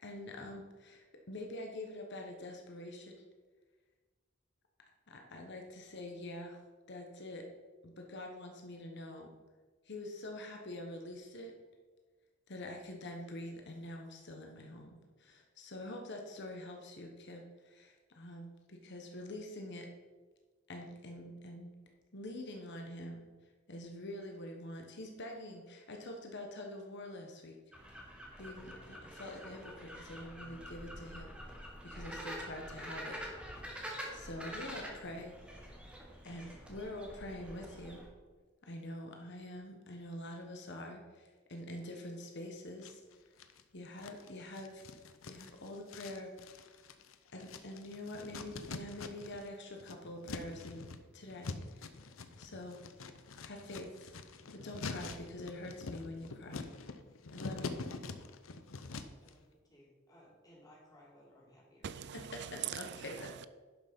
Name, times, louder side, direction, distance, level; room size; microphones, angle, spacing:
voice 1, 0.0-3.2 5.1-6.6 6.9-7.4 7.8-9.3 9.8-11.5 12.5-19.9 20.7-21.7 22.1-23.2 23.7-27.6 28.4-33.8 34.1-35.4 36.2-38.1 38.6-43.4 43.7-44.8 45.2-46.6 47.3-50.9 51.1-52.0 52.4-52.8 53.4-54.1 54.5-56.7 57.3-57.8 62.5-63.3, left 1 dB, 60° left, 1.2 m, -46 dB
sound 1, 27.7-38.1, equal, 5° right, 1.8 m, -46 dB
sound 2, 42.8-43.6 44.0-49.5 49.7-59.3, left 4 dB, 85° left, 0.7 m, -45 dB
voice 2, 59.7-61.9, left 1 dB, 20° left, 3.4 m, -60 dB
voice 3, 61.8-63.5, right 10 dB, 55° right, 0.4 m, -42 dB
11.0 x 6.2 x 5.2 m
head